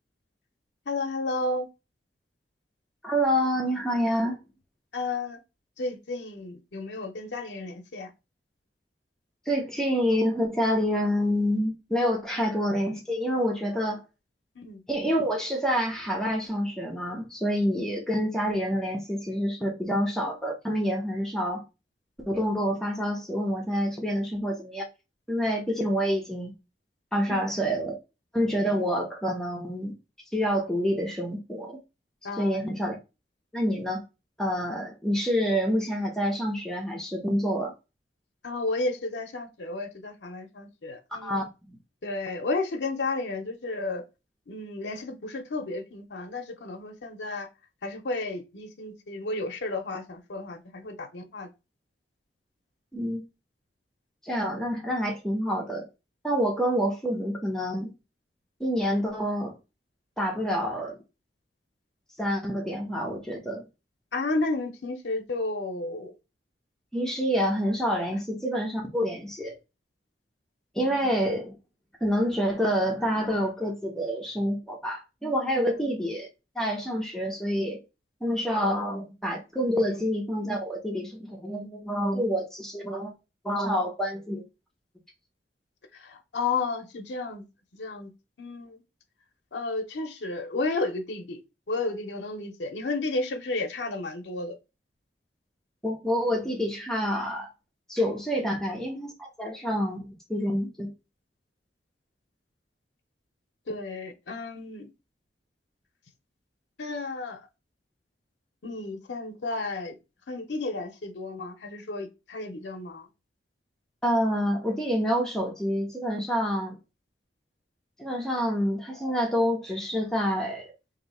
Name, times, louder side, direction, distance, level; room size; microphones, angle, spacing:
voice 1, 0.9-1.7 4.9-5.4 5.8-8.1 12.3-12.5 14.6-14.8 27.3-27.5 32.2-32.6 38.4-41.4 42.0-44.0 44.5-47.5 47.8-51.5 64.1-66.1 68.1-68.2 75.6-75.8 79.8-80.0 85.9-87.4 87.7-88.1 88.4-88.8 89.5-91.4 91.7-94.6 98.4-98.5 103.7-104.9 106.8-107.4 108.6-110.0 110.3-113.1, left 3 dB, 80° left, 0.7 m, -32 dB
voice 2, 3.0-4.4 9.5-14.0 14.9-21.6 22.3-24.8 25.3-26.5 27.1-27.9 28.3-29.9 30.3-31.8 32.4-33.0 33.5-34.0 34.4-37.7 41.2-41.8 52.9-53.2 54.2-55.9 56.2-57.9 58.6-59.5 60.2-61.0 62.2-63.7 66.9-69.5 70.7-71.6 72.0-76.3 76.6-77.8 78.2-83.1 83.4-84.4 95.8-97.5 97.9-100.9 114.0-116.8 118.0-120.7, equal, 5° left, 0.9 m, -27 dB
3.0 x 2.7 x 4.1 m
head